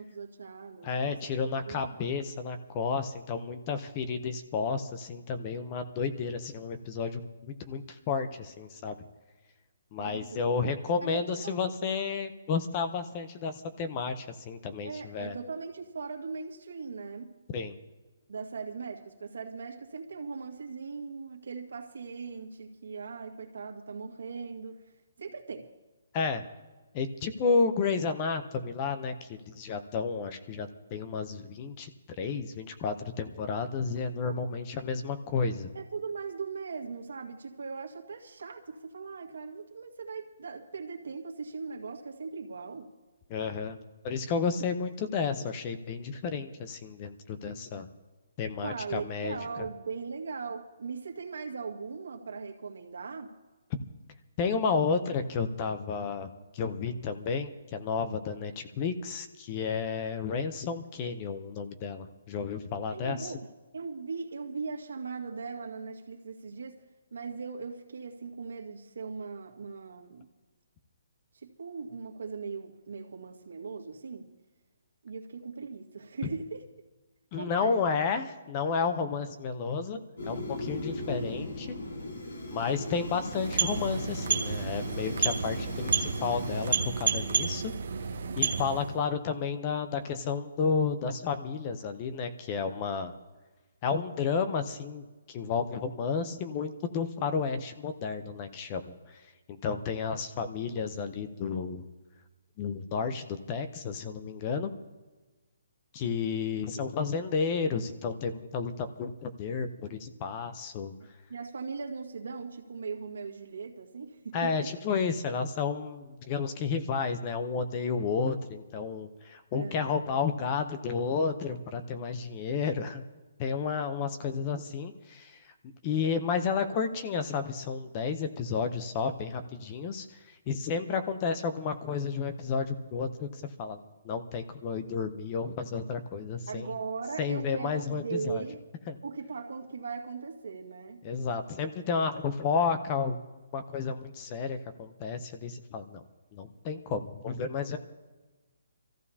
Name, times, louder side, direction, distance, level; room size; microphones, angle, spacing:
voice 1, 0.0-1.2 1.7-2.0 10.0-10.6 11.0-11.6 14.8-17.3 18.3-24.8 25.2-25.7 34.3-34.4 35.7-42.9 43.4-43.5 48.6-53.3 62.9-63.4 63.7-66.8 67.1-70.3 71.4-74.3 75.0-76.6 77.3-77.8 111.0-114.7 119.5-119.9 136.5-138.6 139.0-141.0, right 5 dB, 80° right, 1.8 m, -39 dB
voice 2, 0.8-9.0 9.9-15.4 17.5-17.7 26.1-26.4 26.9-31.9 32.2-35.7 43.3-43.8 44.0-47.9 48.4-49.7 54.4-63.4 77.3-81.8 82.5-87.7 88.4-93.1 93.8-99.2 99.5-101.8 102.6-104.7 105.9-110.9 114.3-123.0 123.4-125.5 125.8-133.8 134.0-136.7 137.2-138.4 138.9-139.0 141.0-143.2 143.5-146.0 146.3-147.8, left 5 dB, 20° left, 0.6 m, -32 dB
Fire, 80.2-86.8, left 1 dB, 60° left, 4.1 m, -38 dB
sound 1, 83.2-89.0, right 5 dB, 50° right, 0.9 m, -31 dB
25.5 x 14.5 x 2.8 m
hypercardioid pair, 175°, 0 cm